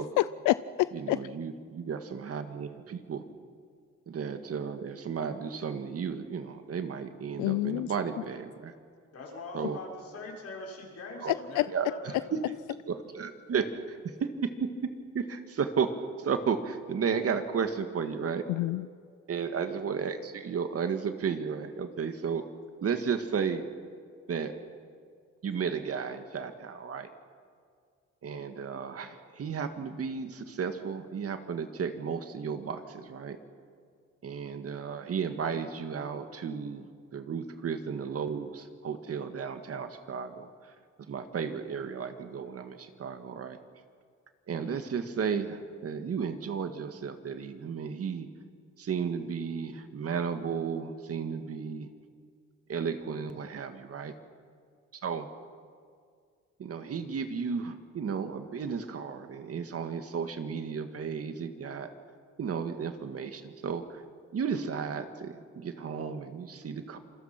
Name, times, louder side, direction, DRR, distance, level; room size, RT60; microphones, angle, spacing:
voice 1, 0.0-1.2 7.4-7.9 11.3-11.7 18.5-18.9, left 17 dB, 90° left, 17 dB, 0.5 m, -28 dB
voice 2, 0.9-3.2 4.1-8.7 9.5-9.8 11.2-11.3 11.7-12.4 12.9-14.7 15.1-18.4 19.3-22.5 22.8-23.7 24.3-24.6 25.4-27.1 28.2-33.4 34.2-43.6 44.5-48.3 48.8-51.9 52.7-54.1 54.9-55.3 56.6-61.9 62.4-64.0 64.3-67.0, right 6 dB, 50° right, 8 dB, 1.9 m, -34 dB
voice 3, 9.1-12.5, left 3 dB, 55° left, -1 dB, 6.4 m, -42 dB
27.0 x 21.5 x 6.0 m, 2.1 s
cardioid pair, 90°, 30 cm